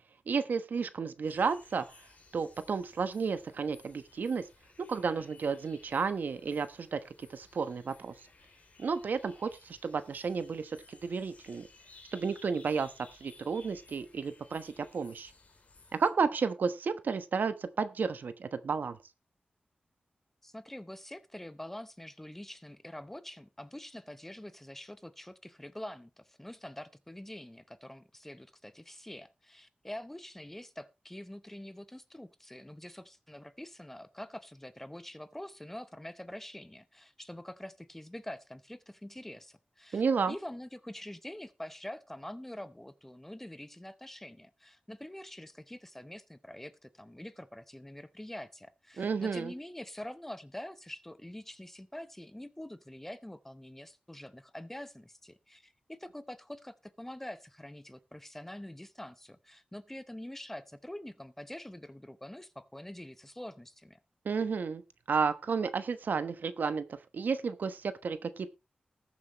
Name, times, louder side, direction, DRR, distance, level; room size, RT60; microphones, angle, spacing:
voice 1, 0.3-1.9 2.3-4.5 4.8-8.1 8.8-11.7 12.1-12.9 13.2-15.3 15.9-19.0 39.9-40.3 49.0-49.5 64.2-64.8 65.1-68.5, right 5 dB, 80° right, 12 dB, 1.1 m, -32 dB
sound 1, 1.2-16.1, left 3 dB, 50° left, 3.0 m, -59 dB
voice 2, 20.4-64.0, left 1 dB, 10° left, 13 dB, 0.8 m, -45 dB
19.5 x 7.4 x 3.0 m, 0.25 s
wide cardioid pair, 140°, 3 cm